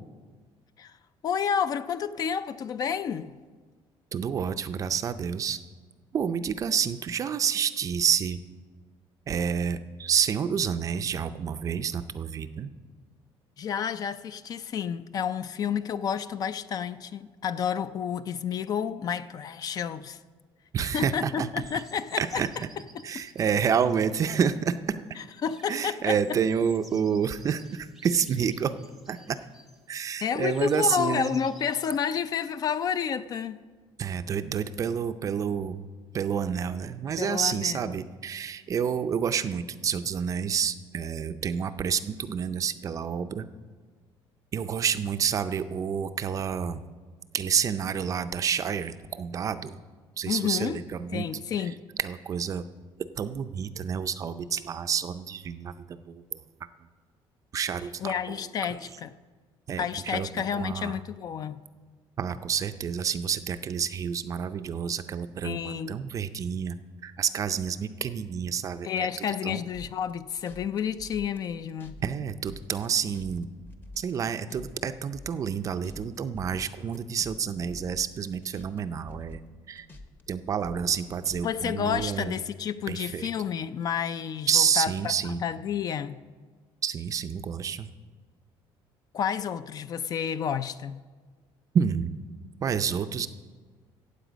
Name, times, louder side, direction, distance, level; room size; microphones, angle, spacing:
voice 1, 1.2-3.3 13.6-20.2 20.8-22.4 25.4-26.2 30.2-33.6 37.2-37.9 50.3-50.8 51.1-51.8 58.0-59.1 59.8-61.6 65.4-66.0 68.8-72.0 81.4-84.9 85.2-86.2 89.1-91.0, left 8 dB, 40° left, 0.4 m, -30 dB
voice 2, 4.1-5.6 6.1-8.4 9.3-12.7 20.7-21.5 21.7-21.8 22.2-22.7 23.0-24.9 25.7-28.7 29.1-29.4 29.9-31.4 34.0-35.9 36.1-43.5 44.5-46.9 47.3-49.8 50.2-51.3 51.6-51.7 52.0-52.6 53.2-56.4 57.5-58.8 59.7-61.0 62.2-68.9 69.2-69.6 72.0-73.5 74.0-79.4 79.7-79.9 80.3-82.4 82.9-83.3 84.5-85.4 86.8-87.9 91.7-92.2 92.6-93.3, right 7 dB, 35° right, 0.5 m, -29 dB
sound 1, 21.6-24.5 25.0-32.1, right 1 dB, ahead, 0.7 m, -53 dB
sound 2, 69.7-72.0 72.3-74.9 75.1-78.8 79.0-80.2 80.6-82.1, left 2 dB, 20° left, 0.9 m, -46 dB
15.0 x 8.3 x 5.1 m
cardioid pair, 145°, 10 cm